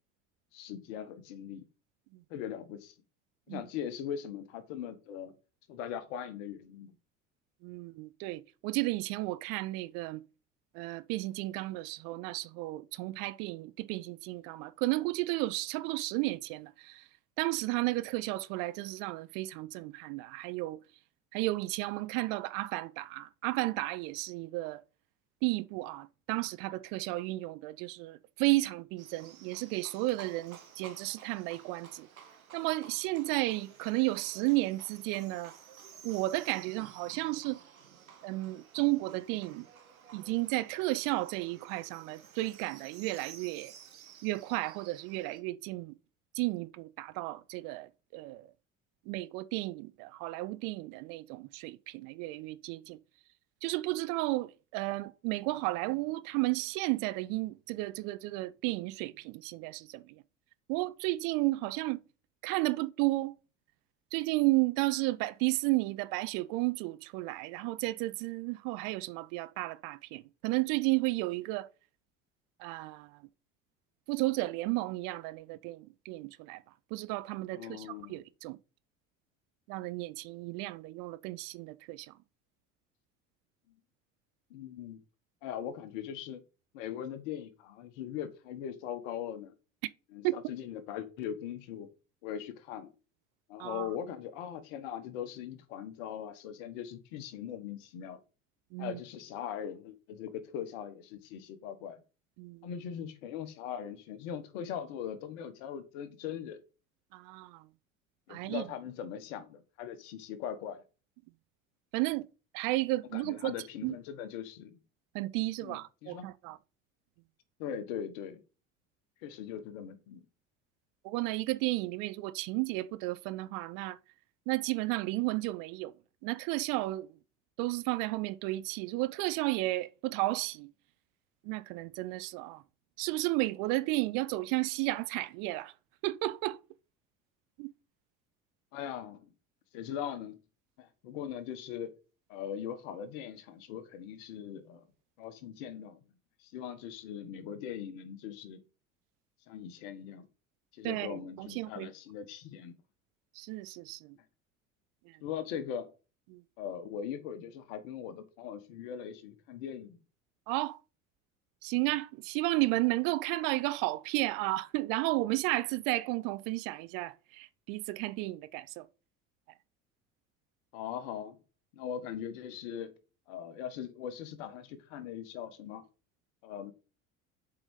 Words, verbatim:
时间和精力，特别了不起。我想这也是为什么他这么的受大家欢迎的原因。嗯，对，我记得以前我看那个呃变形金刚的时候，那时候重拍电影的变形金刚嘛，可能估计都有差不多十年前了。当时他那个特效出来，真是让人非常震撼的。还有还有以前我们看到的《阿凡达》，《阿凡达》也是一个第一部啊，当时它的特效运用的就是非常逼真，也是给所有的人简直是叹为观止。那么现在可能有十年之间呢，我的感觉上好像是，嗯，中国的电影已经在特效这一块上呢追赶的越来越越快，或者是越来越进进一步达到这个呃美国电影的好莱坞电影的那种水平呢，越来越接近。就是不知道，呃，美国好莱坞他们现在的音这个这个这个电影水平现在是怎么样？我最近好像看的不多，最近倒是白迪士尼的白雪公主出来，然后在这之后还有什么比较大的大片？可能最近会有一个，呃，复仇者联盟一样的那个电影电影出来吧？不知道他们的特效会有一种让人眼前一亮的，用了更新的特效。嗯，哎呀，我感觉就是美国人的电影好像是越拍越糟糕了呢。嗯，像最近的白雪公主我也去看了，然后我感觉啊，天哪，这都是一团糟啊！首先就是剧情莫名其妙，还有就是小矮人的这个特效也是奇奇怪怪的。嗯，他们就是全用小矮人，全是用特效做的，都没有加入真真人。啊，不知道他们是怎么想的，拍的奇奇怪怪。反正还有一个，如果他的评分真的就是很低，是吧？我看到。对对对，确实就是这么低。不过呢，一个电影里面如果情节不得分的话，那那基本上灵魂就没有了。那特效都是放在后面堆砌，如果特效也不讨喜，那可能真的是啊，是不是美国的电影要走向夕阳产业了？哎呀，谁知道呢？哎，不过呢，就是呃，有好的电影产出肯定是呃高兴见到的。希望就是美国电影能就是像以前一样。其实给我们带来新的体验吧。是是是。说到这个，呃，我一会儿就是还跟我的朋友去约了一起去看电影。哦，行啊，希望你们能够看到一个好片啊，然后我们下一次再共同分享一下彼此看电影的感受。好啊好，那我感觉这是呃，要是我就是打算去看那个叫什么呃。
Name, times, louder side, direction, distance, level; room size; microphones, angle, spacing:
voice 1, 0.5-1.6 2.3-2.9 3.5-5.3 5.7-6.9 77.5-78.2 84.5-85.0 85.4-86.4 86.7-89.5 90.1-91.9 92.2-92.9 93.5-98.2 98.8-102.0 102.6-106.6 108.3-110.8 113.1-114.8 115.6-116.3 117.6-118.4 119.2-120.2 138.7-139.3 139.7-140.4 140.8-141.9 142.3-144.8 145.2-146.0 146.4-148.6 149.5-150.3 150.7-152.7 154.1-154.2 155.2-155.9 156.6-160.0 170.7-171.4 171.7-172.9 173.3-175.8 176.4-176.7, left 9 dB, 60° left, 1.5 m, -40 dB
voice 2, 7.6-10.2 10.7-17.1 17.4-20.8 21.3-24.8 25.4-32.1 32.5-35.5 36.0-37.6 38.2-39.7 40.1-43.7 44.2-45.9 46.4-48.5 49.1-53.0 53.6-60.2 60.7-62.0 62.4-63.3 64.1-71.7 72.6-73.2 74.1-76.6 76.9-78.6 79.7-82.1 90.2-90.4 93.6-93.9 98.7-99.0 102.4-102.7 107.1-107.7 108.3-108.6 111.9-112.3 112.5-113.5 113.8-114.0 115.1-116.6 121.0-124.0 124.5-125.9 126.2-127.1 127.6-130.7 131.4-132.6 133.0-135.7 136.0-136.6 137.6-137.7 150.8-151.9 153.3-154.1 155.1-155.2 156.3-156.4 160.5-160.8 161.6-168.9, right 20 dB, 55° right, 0.6 m, -33 dB
Livestock farm animals working animals, 29.0-45.4, right 7 dB, 85° right, 1.1 m, -54 dB
7.5 x 4.9 x 5.6 m
figure-of-eight pair, 65°, 41 cm